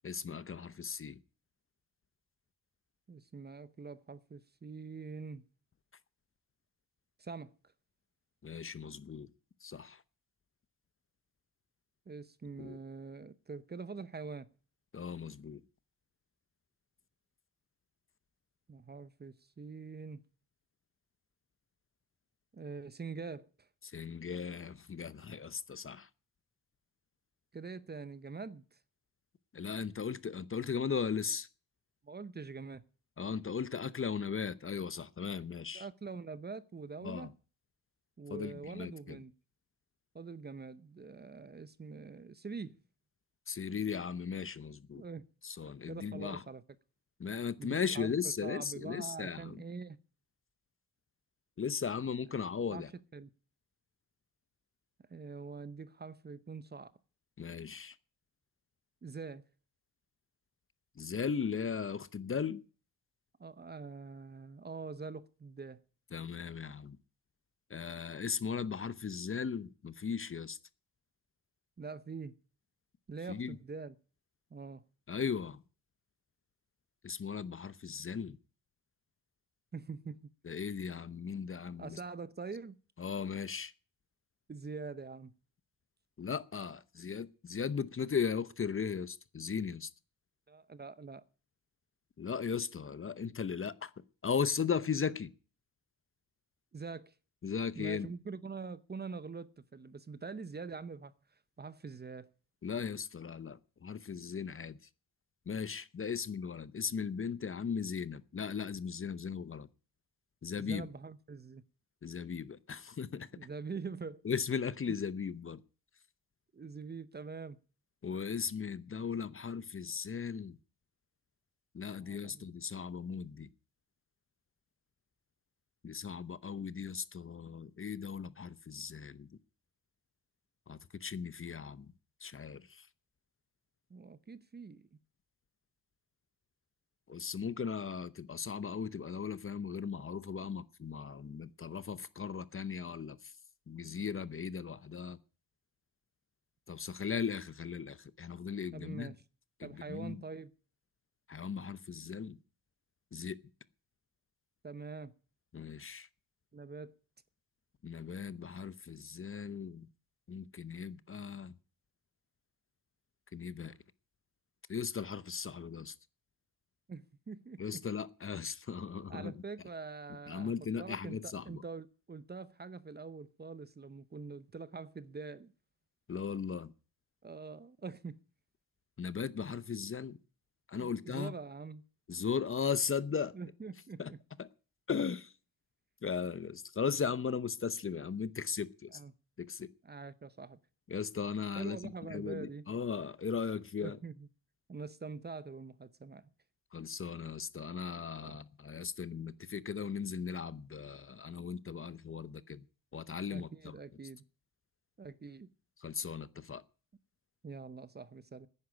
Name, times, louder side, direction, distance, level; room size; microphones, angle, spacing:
voice 1, 0.0-1.2 8.4-9.3 9.6-10.0 12.6-12.8 14.9-15.6 23.9-26.1 29.5-31.5 33.2-35.9 37.0-37.3 38.3-39.2 43.5-45.0 45.4-46.4 47.2-49.6 51.6-52.9 57.4-58.0 61.0-62.6 66.1-67.0 67.7-70.6 73.3-73.6 75.1-75.6 77.0-78.4 80.4-82.0 83.0-83.7 86.2-89.9 92.2-93.9 94.2-95.3 97.4-98.1 102.6-104.8 105.5-109.7 110.4-110.9 112.0-113.3 114.2-115.6 118.0-120.6 121.7-123.5 125.8-129.3 130.7-131.9 132.2-132.9 137.1-143.3 143.7-145.2 146.7-149.1 149.6-150.2 151.3-152.4 153.1-153.4 155.5-156.1 157.8-159.9 160.3-161.5 163.3-163.7 164.7-165.9 167.6-169.3 170.3-171.6 176.1-176.7 179.0-180.2 180.7-181.3 182.1-183.3 184.0-184.1 184.4-184.5 184.9-185.3 186.0-189.0 189.4-189.7 190.9-191.8 192.1-194.0 196.7-202.6 202.9-203.8 205.8-206.6, left 6 dB, 35° left, 0.8 m, -37 dB
voice 2, 3.1-5.4 7.2-7.5 12.1-14.5 18.7-20.2 22.5-23.7 27.5-28.8 32.0-32.8 35.7-37.3 38.2-39.3 40.1-42.8 44.9-45.2 45.9-46.6 47.6-50.0 52.7-52.8 53.1-53.3 55.1-56.9 59.0-59.4 63.4-65.8 71.8-72.4 73.1-73.9 74.5-74.8 79.7-80.2 81.8-82.8 84.5-85.3 90.5-91.2 96.7-97.1 97.7-101.1 101.6-102.3 110.6-111.6 113.3-114.2 116.5-117.6 122.0-122.5 133.9-134.9 148.7-149.2 149.6-150.5 154.6-155.1 156.5-156.9 166.9-167.8 169.1-175.5 177.2-178.2 180.8-181.8 183.3-184.0 188.9-189.1 189.8-190.6 191.5-192.6 193.8-194.3 194.7-196.3 198.2-198.4 203.3-204.2 205.0-205.5 207.4-208.5, right 4 dB, 25° right, 0.8 m, -44 dB
10.0 x 9.9 x 9.9 m
cardioid pair, 105°, 38 cm